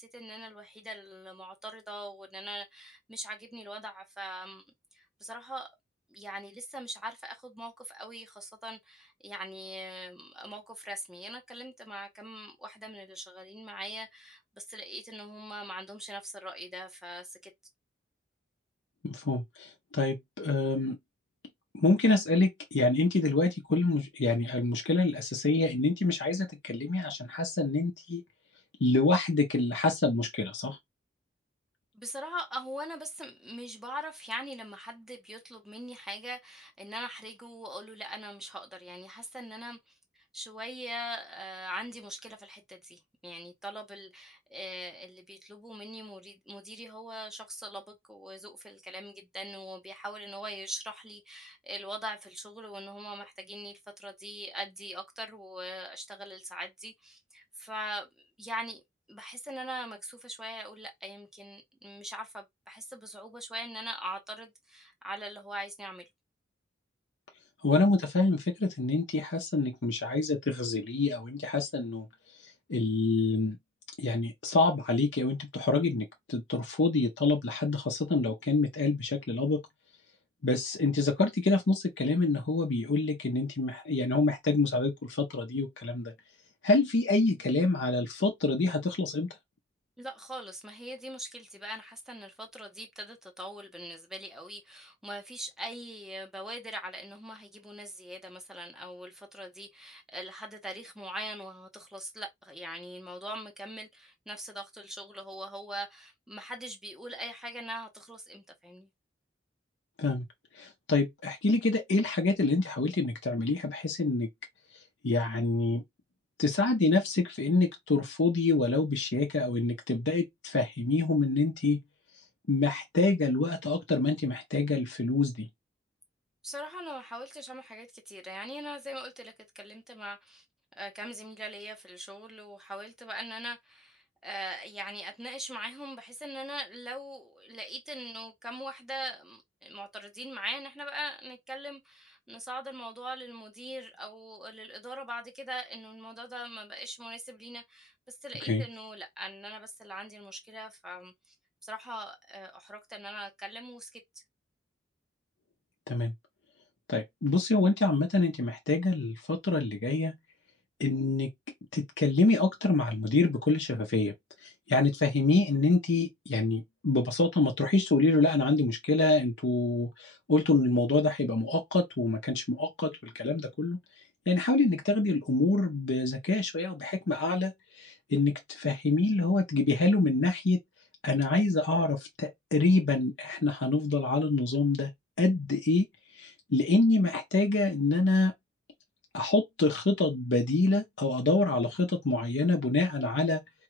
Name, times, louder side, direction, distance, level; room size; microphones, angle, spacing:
voice 1, 0.0-4.6 4.9-5.7 6.1-17.5 31.9-39.8 40.3-58.1 58.4-58.8 59.1-66.0 90.0-108.9 126.4-130.4 130.8-147.9 148.2-151.3 151.6-154.0, equal, 5° right, 0.8 m, -42 dB
voice 2, 19.0-21.0 21.7-28.2 28.8-30.8 67.6-72.1 72.7-73.6 74.0-79.6 80.4-86.1 86.6-89.3 110.0-110.2 110.6-114.3 115.0-115.8 116.4-121.8 122.5-125.5 148.4-148.6 155.9-156.1 156.9-160.2 160.8-161.3 161.7-164.1 164.4-173.8 174.3-180.6 181.0-184.9 185.2-185.9 186.1-188.3 189.1-193.4, left 3 dB, 75° left, 0.7 m, -27 dB
4.7 x 2.3 x 3.1 m
head